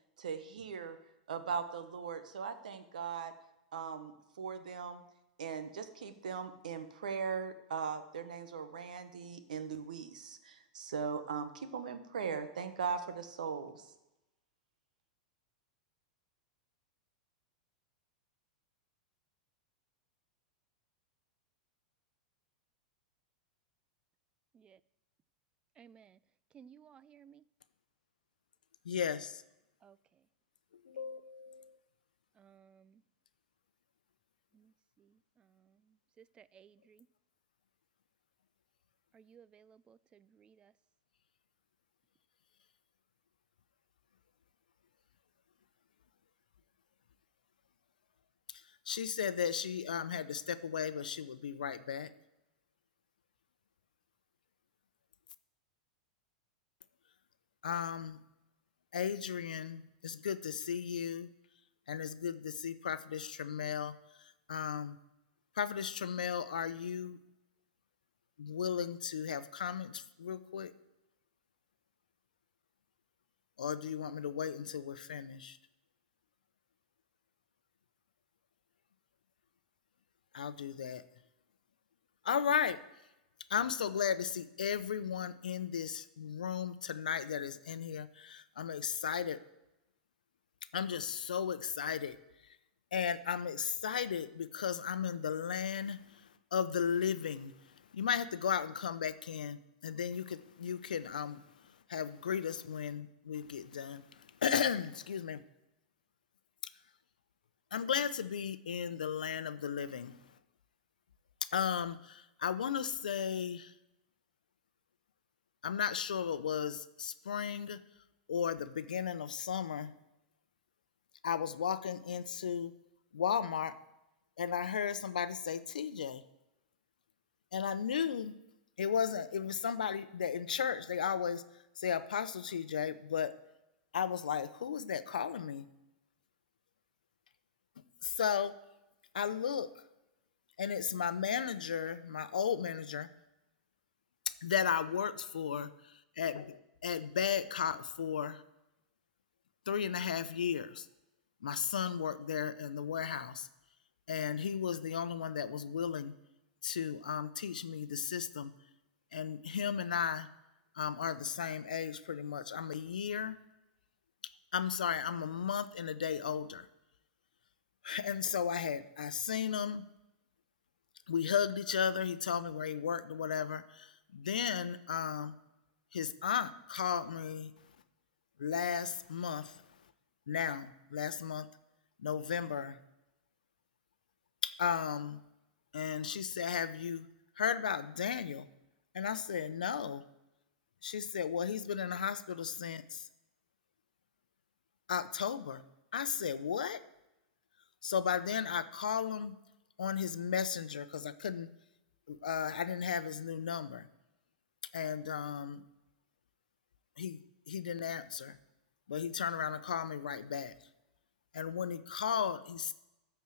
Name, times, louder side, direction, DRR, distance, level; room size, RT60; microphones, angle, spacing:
voice 1, 0.2-1.0 1.3-3.3 3.7-5.0 5.4-13.9, right 6 dB, 80° right, 10 dB, 1.1 m, -39 dB
voice 2, 25.8-26.2 26.5-27.4 29.8-30.0 32.4-33.0 34.5-34.7 35.0-35.8 36.2-37.1 39.1-40.7, right 8 dB, 25° right, 19 dB, 0.4 m, -60 dB
voice 3, 28.8-29.4 30.8-31.7 48.9-52.1 57.6-58.2 58.9-61.3 61.9-64.0 64.5-65.0 65.6-67.2 68.4-70.7 73.6-75.6 80.3-81.0 82.2-82.8 83.5-89.4 90.7-92.2 92.9-96.0 96.5-97.5 97.9-101.4 101.9-104.0 104.4-105.4 107.7-110.2 111.5-113.7 115.6-117.8 118.3-119.9 121.2-122.7 123.1-123.7 124.4-126.2 127.5-128.3 128.8-131.4 131.8-133.3 133.9-135.7 138.0-138.5 139.1-139.7 140.6-143.1 144.4-145.7 146.2-148.4 149.7-150.9 151.4-153.5 154.1-156.1 156.6-158.5 159.1-160.3 160.8-163.4 164.5-166.7 167.8-169.8 171.1-175.3 175.9-177.5 178.4-179.6 180.3-181.5 182.0-182.8 184.4-185.2 185.7-187.1 187.4-188.5 188.9-190.0 190.8-193.1 194.9-195.6 195.9-196.8 197.8-199.3 199.8-201.5 202.1-203.9 204.7-205.6 207.0-207.2 207.5-208.4 208.9-210.5 211.3-212.7, left 8 dB, 85° left, 13 dB, 0.7 m, -35 dB
13.5 x 4.6 x 7.6 m, 0.93 s
hypercardioid pair, 110°, 4 cm